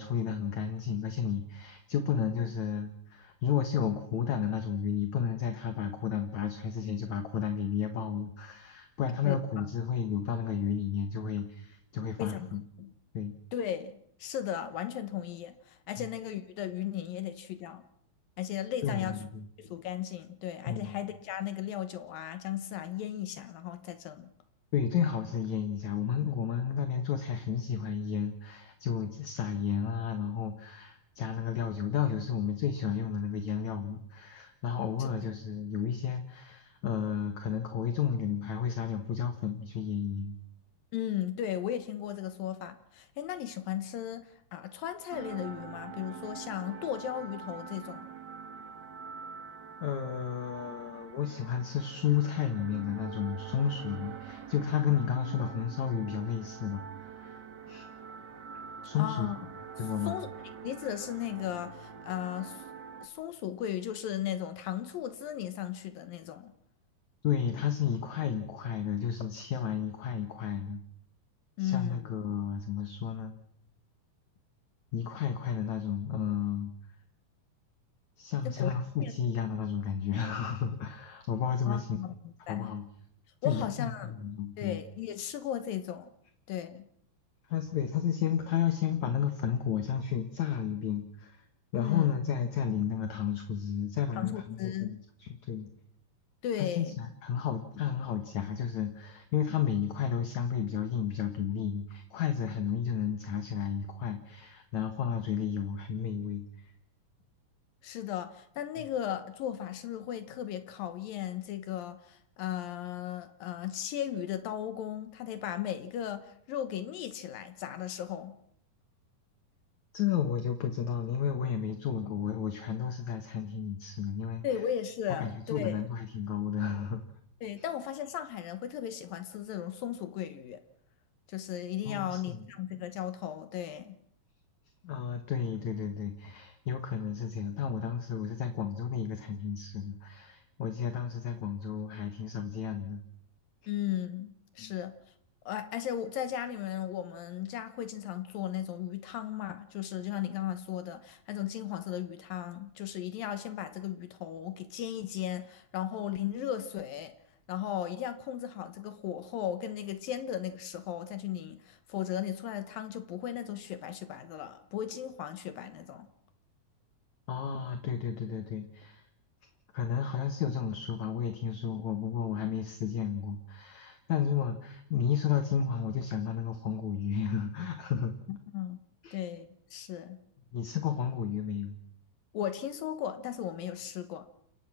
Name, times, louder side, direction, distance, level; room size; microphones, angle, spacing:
voice 1, 0.0-12.6 13.1-13.3 16.0-16.1 18.8-19.5 20.7-21.0 24.7-40.4 49.8-57.9 58.8-59.3 59.8-60.1 67.2-70.8 71.6-73.3 74.9-76.7 78.2-82.0 82.5-82.8 83.4-84.8 87.5-91.4 91.7-95.7 96.6-106.4 119.9-124.4 125.1-127.0 127.6-127.7 131.9-132.4 134.8-143.0 144.6-144.7 167.3-169.1 169.7-178.1 179.0-179.2 180.5-181.8, left 8 dB, 60° left, 2.4 m, -32 dB
voice 2, 9.2-9.6 12.2-12.5 12.8-12.9 13.5-17.8 18.4-19.2 19.6-24.3 35.0-35.1 40.9-48.1 58.9-59.4 60.1-60.3 60.6-62.6 63.0-66.5 71.6-72.1 78.4-78.7 79.0-79.1 81.7-82.7 83.4-84.1 84.6-86.1 86.5-86.9 91.8-92.1 94.2-95.0 96.4-97.0 107.8-118.4 124.4-125.8 127.4-130.6 131.3-134.0 143.7-145.0 145.5-157.1 157.5-166.1 178.3-178.8 179.1-180.2 182.3-184.3, left 11 dB, 80° left, 2.9 m, -36 dB
sound 1, 45.1-63.1, right 6 dB, 55° right, 1.1 m, -45 dB
29.5 x 17.0 x 6.0 m
omnidirectional pair, 4.1 m